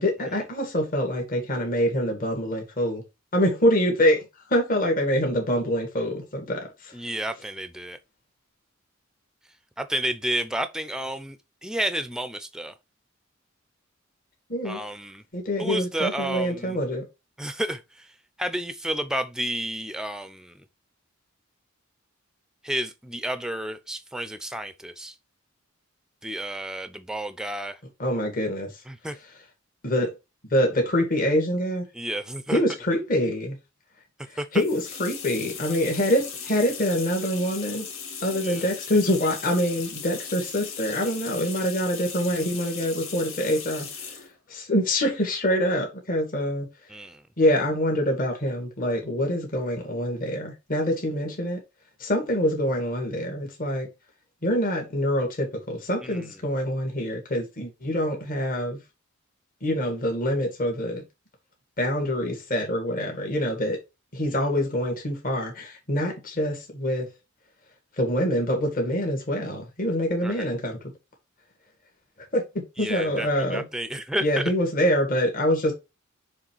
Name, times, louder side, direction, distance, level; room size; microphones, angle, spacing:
voice 1, 0.0-3.0 3.3-4.2 4.5-6.9 14.5-14.8 15.3-17.0 28.0-28.7 29.8-30.1 30.5-31.8 32.5-33.6 34.5-37.9 38.2-44.2 44.5-46.7 47.4-51.6 52.0-53.9 54.4-58.8 59.6-61.0 61.8-63.8 64.1-67.1 68.0-70.8 72.3-73.7 74.2-75.7, equal, 40° left, 1.8 m, -25 dB
voice 2, 6.9-8.0 9.8-12.7 14.6-15.2 15.6-16.8 17.4-18.1 18.4-20.6 22.6-25.1 26.2-27.8 28.9-29.2 31.9-32.6 34.4-34.6 38.4-38.6 46.9-47.2 56.0-56.3 64.3-64.4 70.2-70.5 72.8-74.5, right 1 dB, 5° right, 0.6 m, -31 dB
sound 1, 34.5-44.3, left 6 dB, 70° left, 1.7 m, -38 dB
6.5 x 3.4 x 4.5 m
head